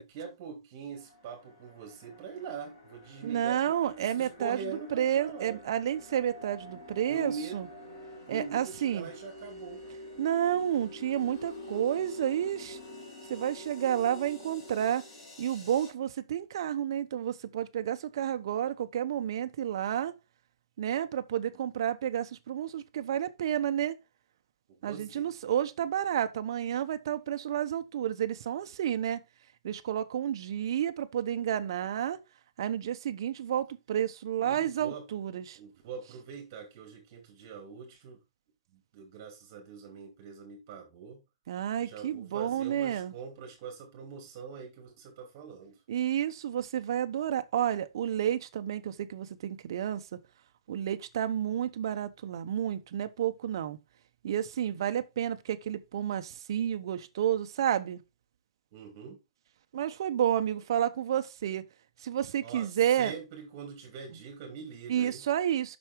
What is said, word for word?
Daqui a pouquinho esse papo com você pra ir lá. Vou desligar que eu Não, é preciso metade correr do no preço. É, restaurante. além de ser metade do preço, Prometo, é prometo chegar lá assim. e já acabou. Não, tinha muita coisa. Ixi, você vai chegar lá, vai encontrar. E o bom é que você tem carro, né? Então você pode pegar seu carro agora, qualquer momento, ir lá, né? Para poder comprar, pegar essas promoções, porque vale a pena, né? A gente não, Você. s- hoje tá barato, amanhã vai estar o preço lá às alturas. Eles são assim, né? Eles colocam um dia para poder enganar, aí no dia seguinte volta o preço lá Não, às vou, ap- alturas. vou aproveitar que hoje é quinto dia útil. Eu- graças a Deus a minha empresa me pagou. Ai, Já que vou bom, fazer umas né? compras com essa promoção aí que você está falando. E isso você vai adorar. Olha, o leite também, que eu sei que você tem criança, o leite está muito barato lá, muito, não é pouco não. E assim, vale a pena, porque é aquele pão macio, gostoso, sabe? Uhum. Mas foi bom, amigo, falar com você. Se você Ó, quiser, sempre quando tiver dica, me liga, isso hein? é isso.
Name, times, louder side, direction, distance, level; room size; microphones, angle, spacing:
voice 1, 0.0-5.6 7.1-7.6 8.3-9.8 24.7-25.3 34.4-35.1 35.6-38.2 38.7-41.2 41.8-45.8 58.7-59.2 62.4-62.7 63.0-65.2, right 5 dB, 35° right, 2.9 m, -43 dB
sound 1, 1.0-15.9, left 1 dB, 50° left, 4.1 m, -47 dB
voice 2, 3.2-7.7 8.3-9.1 10.2-12.8 13.3-15.1 15.4-20.1 20.8-23.9 24.8-29.2 29.6-32.2 32.6-35.6 41.5-43.1 45.9-50.2 50.7-53.8 54.2-58.0 59.7-61.6 62.0-63.1 64.9-65.8, right 10 dB, 60° right, 1.0 m, -30 dB
7.3 x 6.2 x 4.7 m
hypercardioid pair, 170°, 3 cm